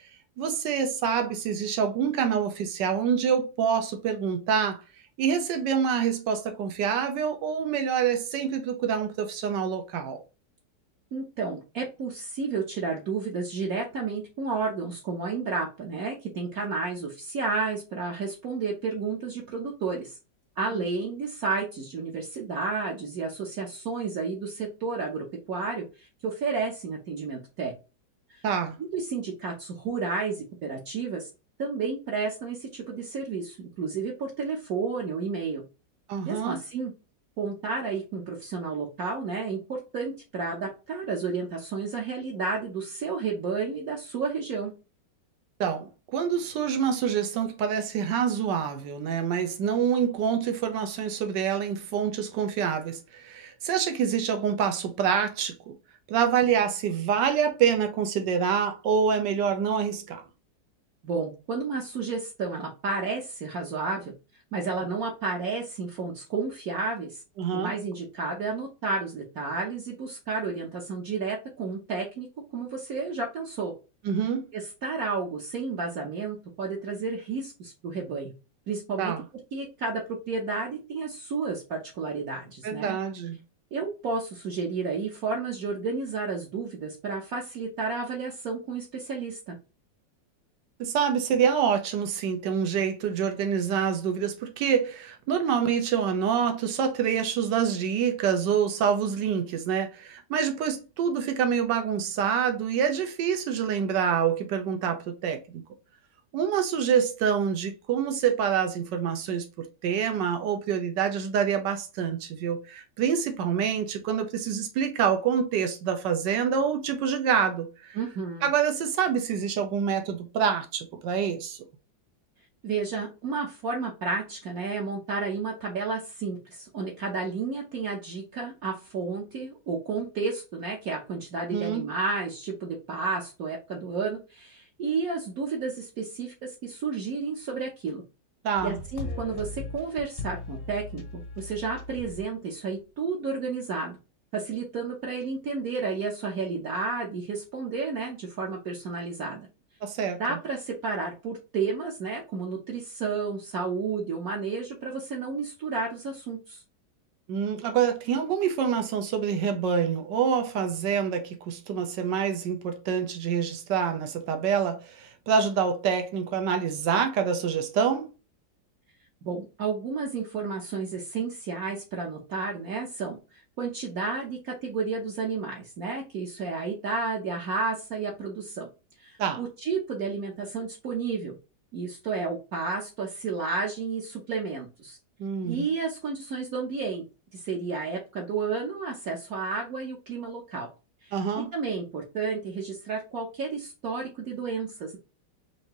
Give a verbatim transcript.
Você sabe se existe algum canal oficial onde eu posso perguntar e receber uma resposta confiável ou o melhor é sempre procurar um profissional local? Então, é possível tirar dúvidas diretamente com órgãos como a Embrapa, né, que tem canais oficiais para responder perguntas de produtores, além de sites de universidades e associações aí do setor agropecuário que oferecem atendimento técnico. Tá. Muitos sindicatos rurais e cooperativas também prestam esse tipo de serviço, inclusive por telefone ou e-mail. Mesmo Aham. assim, contar aí com um profissional local, né, é importante para adaptar as orientações à realidade do seu rebanho e da sua região. Então, quando surge uma sugestão que parece razoável, né, mas não encontro informações sobre ela em fontes confiáveis, você acha que existe algum passo prático para avaliar se vale a pena considerar ou é melhor não arriscar? Bom, quando uma sugestão ela parece razoável, mas ela não aparece em fontes confiáveis, o Aham. mais indicado é anotar os detalhes e buscar orientação direta com um técnico, como você já pensou. Uhum. Testar algo sem embasamento pode trazer riscos para o rebanho, principalmente Tá. porque cada propriedade tem as suas particularidades, né? Verdade. Eu posso sugerir aí formas de organizar as dúvidas para facilitar a avaliação com o especialista. Você sabe, seria ótimo sim ter um jeito de organizar as dúvidas, porque normalmente eu anoto só trechos das dicas ou salvo os links, né? Mas depois tudo fica meio bagunçado e é difícil de lembrar o que perguntar para o técnico. Uma sugestão de como separar as informações por tema ou prioridade ajudaria bastante, viu? Principalmente quando eu preciso explicar o contexto da fazenda ou o tipo de gado. Uhum. Agora, você sabe se existe algum método prático para isso? Veja, uma forma prática, né, é montar aí uma tabela simples, onde cada linha tem a dica, a fonte, o contexto, né, que é a quantidade de Hum, animais, tipo de pasto, época do ano, e as dúvidas específicas que surgirem sobre aquilo. E tá. assim, quando você conversar com o técnico, você já apresenta isso aí tudo organizado, facilitando para ele entender aí a sua realidade e responder, né, de forma personalizada. Tá Dá certo. para separar por temas, né, como nutrição, saúde ou manejo, para você não misturar os assuntos. Hum, agora, tem alguma informação sobre rebanho ou a fazenda que costuma ser mais importante de registrar nessa tabela para ajudar o técnico a analisar cada sugestão? Bom, algumas informações essenciais para anotar, né, são quantidade e categoria dos animais, né, que isso é a idade, a raça e a produção. O Tá. tipo de alimentação disponível, isto é, o pasto, a silagem e suplementos. Hum, E as condições do ambiente, que seria a época do ano, acesso à água e o clima local. E aham. também é importante registrar qualquer histórico de doenças,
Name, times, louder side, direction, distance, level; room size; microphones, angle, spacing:
voice 1, 0.4-4.8 5.2-10.2 20.7-20.8 28.4-28.8 36.1-36.6 45.6-55.7 56.1-60.2 67.4-67.7 74.0-74.4 79.0-79.2 82.6-83.4 90.8-105.6 106.3-118.0 118.4-121.6 131.5-131.9 138.4-138.8 149.8-150.4 157.3-168.1 179.2-179.4 185.2-185.7 191.1-191.5, right 7 dB, 85° right, 1.4 m, -26 dB
voice 2, 11.1-20.2 20.6-27.7 28.3-28.4 28.9-31.3 31.6-35.6 36.2-36.9 37.4-44.7 61.0-64.1 64.5-67.2 67.5-72.3 72.5-73.7 74.5-78.3 78.7-79.1 79.5-83.0 83.7-89.5 117.9-118.5 122.6-138.0 138.6-144.0 144.3-149.5 150.2-156.6 169.2-173.2 173.6-178.7 179.0-181.3 181.7-185.0 185.4-187.0 187.3-190.7 191.0-191.1 191.5-195.0, right 4 dB, 60° right, 1.2 m, -31 dB
sound 1, 138.6-142.3 142.8-142.9, left 2 dB, 45° left, 0.8 m, -38 dB
4.8 x 2.7 x 2.9 m
omnidirectional pair, 1.9 m